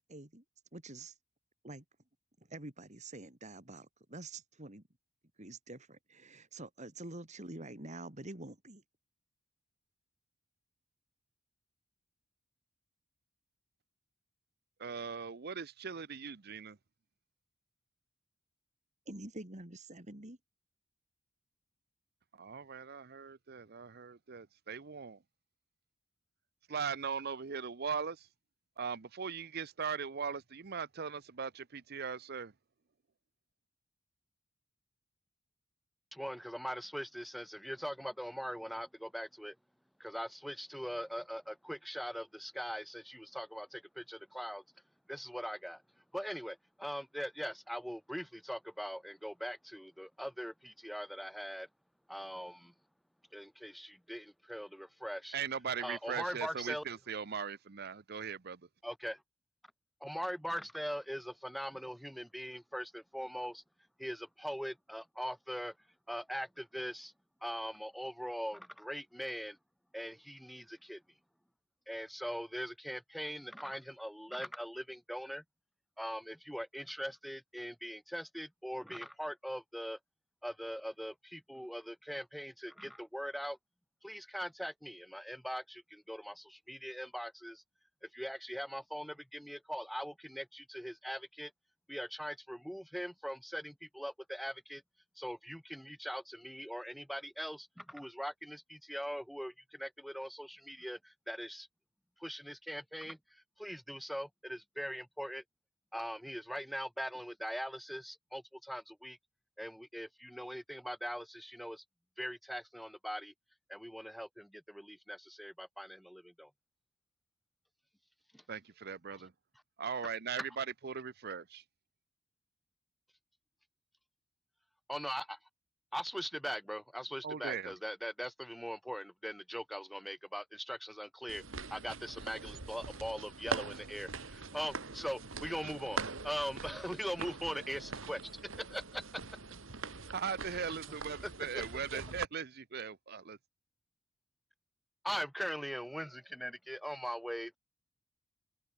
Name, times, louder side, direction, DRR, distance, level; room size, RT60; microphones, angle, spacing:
voice 1, 0.1-0.4 0.7-1.1 1.6-1.8 2.5-4.8 5.4-8.8 19.1-20.4, right 2 dB, 35° right, 3.0 m, -47 dB
voice 2, 14.8-16.8 22.3-25.2 26.7-28.3 28.8-32.5 55.3-58.6 118.5-119.3 119.8-121.6 127.2-127.7 140.1-143.4, right 6 dB, 50° right, 0.7 m, -39 dB
voice 3, 36.1-39.5 40.0-44.6 45.1-45.8 46.1-51.7 52.1-52.7 53.3-55.4 55.8-56.8 58.8-59.2 60.0-63.6 64.0-65.7 66.1-67.1 67.4-69.6 69.9-71.0 71.9-75.4 76.0-80.0 80.4-83.6 84.0-87.6 88.0-91.5 91.9-94.8 95.2-101.7 102.2-105.4 105.9-109.2 109.6-111.8 112.2-113.3 113.7-116.5 118.3-118.4 124.9-125.4 125.9-139.2 140.6-140.7 141.2-141.6 141.9-142.0 145.0-147.6, equal, ahead, 1.2 m, -41 dB
sound 1, 131.3-142.2, right 4 dB, 80° right, 2.4 m, -43 dB
open air
head